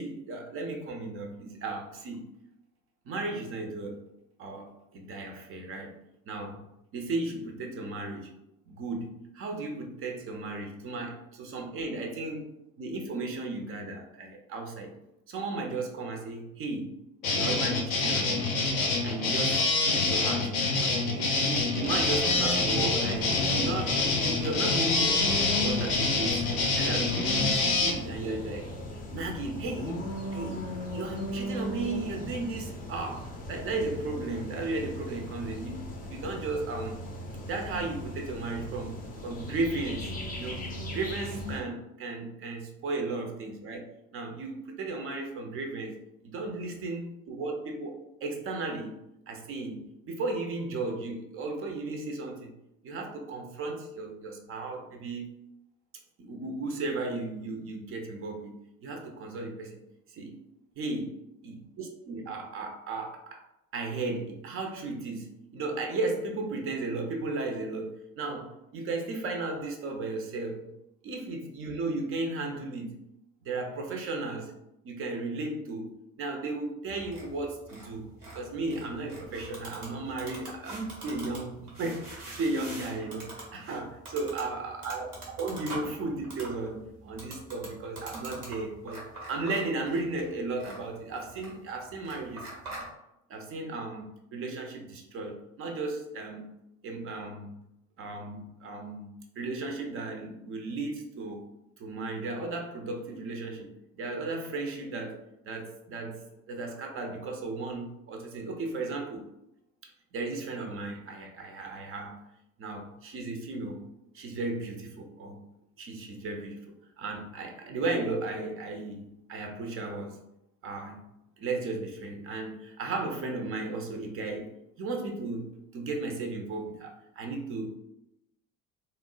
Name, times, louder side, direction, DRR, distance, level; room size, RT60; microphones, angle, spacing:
voice 1, 0.0-2.2 3.1-4.0 4.4-6.0 6.3-6.6 6.9-8.3 8.7-14.9 15.3-16.9 17.4-18.5 19.0-20.5 20.9-25.3 25.6-26.5 26.8-28.7 29.1-30.0 30.3-30.6 30.9-37.0 37.5-40.6 40.9-46.0 46.2-49.0 49.3-52.5 52.8-55.3 56.2-58.5 58.8-59.8 60.1-60.3 60.8-61.2 61.4-63.4 63.7-65.3 65.5-70.7 71.0-73.1 73.4-74.5 74.8-78.1 78.3-85.1 85.4-89.0 89.3-92.9 93.3-96.5 96.8-97.6 98.0-101.5 101.8-105.2 105.5-109.2 110.1-112.2 112.6-113.8 114.1-115.4 115.8-120.2 120.6-121.0 121.4-127.8, right 3 dB, 30° right, 3 dB, 0.5 m, -35 dB
sound 1, 17.2-27.9, left 3 dB, 80° left, 0.6 m, -26 dB
sound 2, 21.8-41.6, left 1 dB, 20° left, 0.5 m, -37 dB
sound 3, 76.9-92.9, right 2 dB, 90° right, 0.9 m, -45 dB
2.9 x 2.0 x 2.3 m, 0.84 s
figure-of-eight pair, 65°, 42 cm